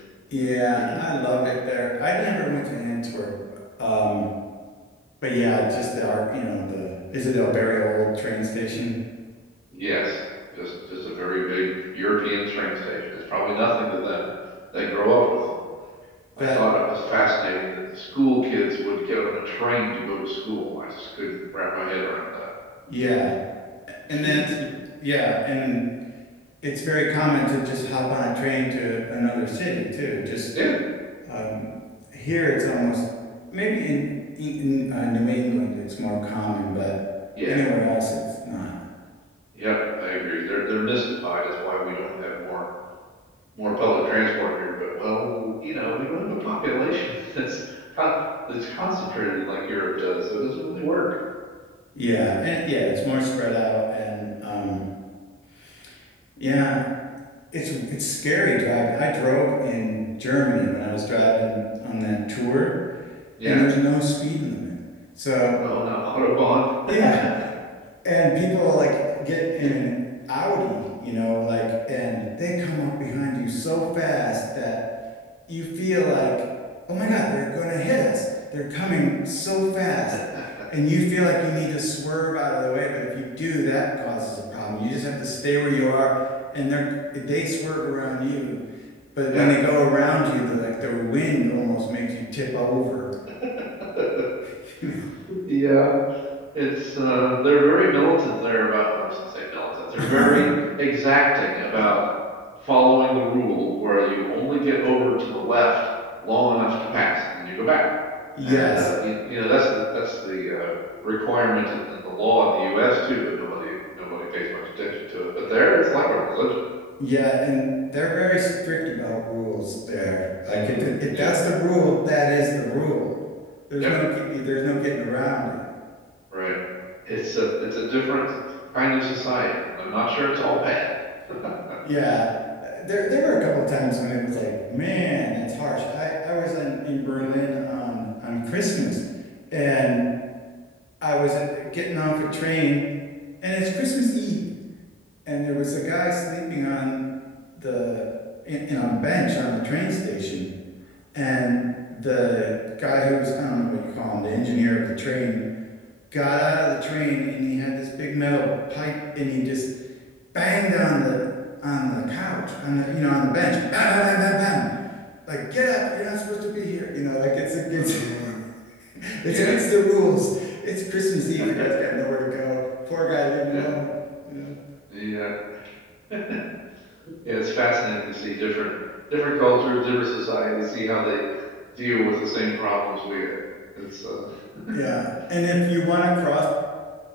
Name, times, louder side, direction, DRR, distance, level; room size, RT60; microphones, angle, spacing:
voice 1, 0.3-3.3 3.8-4.3 5.2-8.9 16.4-16.6 22.9-23.3 24.1-24.5 25.0-25.8 26.6-30.5 31.2-31.7 32.1-33.0 33.5-34.1 34.4-36.9 37.4-38.8 51.9-54.8 55.6-55.8 56.4-56.8 57.5-62.7 63.4-64.7 65.2-65.6 66.9-67.2 68.0-68.9 69.2-69.9 70.3-74.8 75.5-76.3 76.9-78.2 78.5-80.1 80.7-86.3 86.5-86.8 87.1-88.6 89.2-93.0 94.8-95.1 100.0-100.4 101.8-101.9 108.3-108.9 117.0-123.1 123.7-125.6 131.8-132.3 132.6-139.0 139.5-140.0 141.0-142.8 143.4-144.4 145.3-147.0 147.5-148.1 148.4-150.5 151.1-151.6 151.9-155.4 156.1-159.7 160.3-161.2 161.6-164.6 165.3-168.4 169.0-172.6 172.9-173.9 174.3-174.5 184.7-186.5, equal, 70° left, -3 dB, 0.6 m, -23 dB
voice 2, 9.7-10.2 10.5-14.2 14.7-15.4 16.4-22.5 24.1-24.2 30.5-30.8 37.4-37.6 39.5-42.6 43.5-48.1 48.5-51.0 63.4-63.6 65.6-66.7 80.3-80.4 89.3-89.5 93.9-94.2 95.3-96.2 96.5-100.5 100.8-102.0 102.6-105.8 106.2-107.8 108.4-110.7 111.0-116.6 120.5-121.3 123.8-123.9 126.3-126.5 127.0-128.2 128.7-130.9 167.7-168.4 169.2-169.5 173.5-173.6 174.9-175.7 176.1-176.2 177.2-178.7 179.1-181.4 181.8-183.4 183.7-184.2, right 1 dB, 30° right, -13 dB, 1.4 m, -23 dB
3.0 x 2.7 x 2.6 m, 1.5 s
head